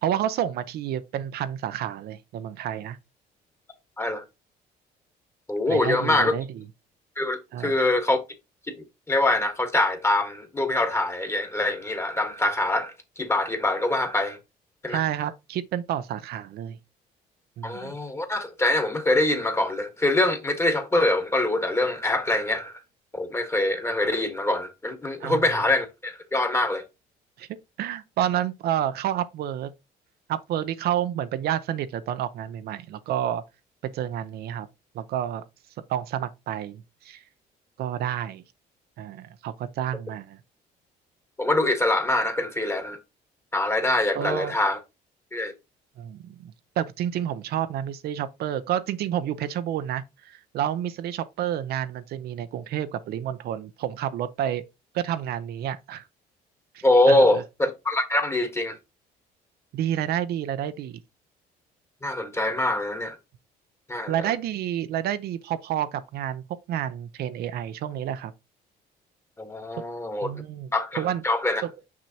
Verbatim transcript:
เพราะว่าเขาส่งมาทีเป็นพันสาขาเลยในเมืองไทยนะใช่ละโอ้เยอะมากก็คือคือเขาคิดเรียกว่านะเขาจ่ายตามรูปที่เขาถ่ายอะไรอย่างนี้แหละดำสาขาละกี่บาทกี่บาทก็ว่าไปใช่ครับคิดเป็นต่อสาขาเลยอ๋อว่าน่าสนใจนะผมไม่เคยได้ยินมาก่อนเลยคือเรื่อง Mystery Shopper ผมก็รู้แต่เรื่องแอปอะไรเงี้ยผมไม่เคยไม่เคยได้ยินมาก่อนมันมันคุณไปหาแบบยอดมากเลยตอนนั้นเอ่อเข้า Upwork Upwork ที่เข้าเหมือนเป็นญาติสนิทเลยตอนออกงานใหม่ๆแล้วก็ไปเจองานนี้ครับแล้วก็ลองสมัครไปก็ได้อ่าเขาก็จ้างมาผมว่าดูอิสระมากนะเป็นฟรีแลนซ์หารายได้อย่างหลายๆทางเรื่อยแต่จริงๆผมชอบนะ Mystery Shopper ก็จริงๆผมอยู่เพชรบูรณ์นะแล้ว Mystery Shopper งานมันจะมีในกรุงเทพกับปริมณฑลผมขับรถไปก็ทำงานนี้อ่ะโอ้แต่รายได้ดีจริงดีรายได้ดีรายได้ดีน่าสนใจมากเลยนะเนี่ยรายได้ดีรายได้ดีพอๆกับงานพวกงานเทรน เอ ไอ ช่วงนี้แหละครับโอ้ทุกวันจ็อบเลยนะ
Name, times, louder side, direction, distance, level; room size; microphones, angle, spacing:
voice 1, 0.0-3.0 5.7-6.6 7.5-7.7 14.9-16.8 17.6-17.9 25.2-25.4 27.4-27.5 27.8-29.7 30.3-33.4 33.9-34.7 34.9-35.4 35.9-37.2 37.8-38.4 39.0-40.4 44.1-44.6 46.0-54.6 54.9-56.0 56.7-57.4 59.7-61.0 64.1-66.4 66.7-68.3 70.2-70.7 71.0-71.2 71.6-71.7, right 11 dB, 70° right, 0.6 m, -29 dB
voice 2, 5.5-6.3 7.2-8.2 8.7-14.4 14.8-15.0 17.6-22.7 23.1-26.8 41.4-43.0 43.5-44.8 45.3-45.5 56.8-58.8 62.0-63.2 63.9-64.1 69.4-70.4 70.7-71.6, left 2 dB, 15° left, 1.3 m, -24 dB
6.1 x 5.8 x 2.8 m
cardioid pair, 110°, 17 cm